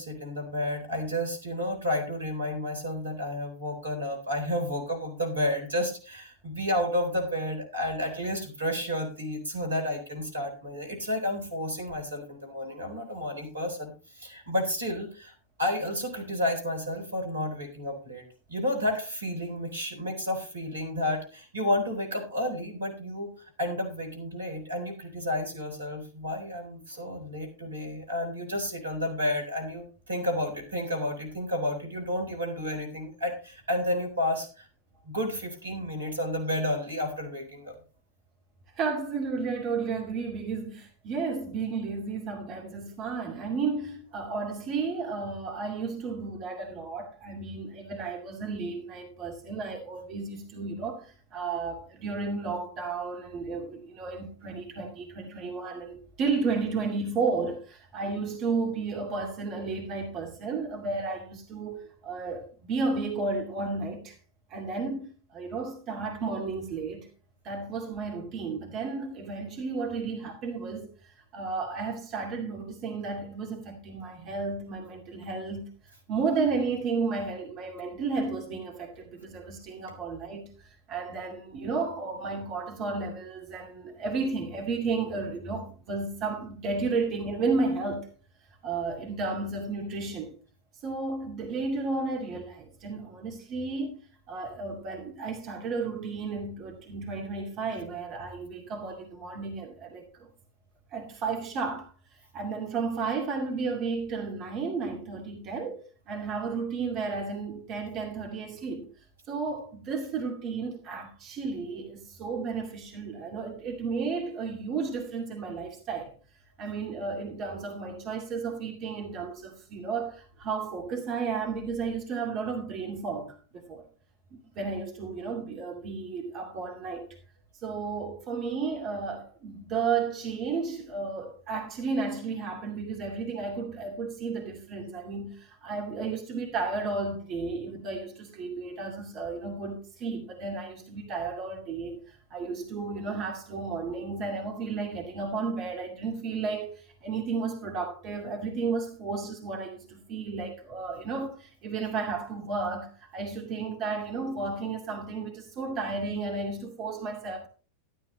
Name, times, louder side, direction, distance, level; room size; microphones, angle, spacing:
voice 1, 0.0-34.7 35.0-37.8, left 1 dB, 75° right, 3.9 m, -31 dB
voice 2, 38.7-64.2 64.5-67.1 67.4-75.7 76.1-88.1 88.6-90.3 90.8-94.0 94.3-100.3 100.9-101.9 102.3-108.9 109.3-116.1 116.6-123.8 124.3-127.1 127.6-157.5, right 4 dB, 35° right, 2.3 m, -33 dB
12.5 x 12.5 x 3.1 m
figure-of-eight pair, 90°, 0 cm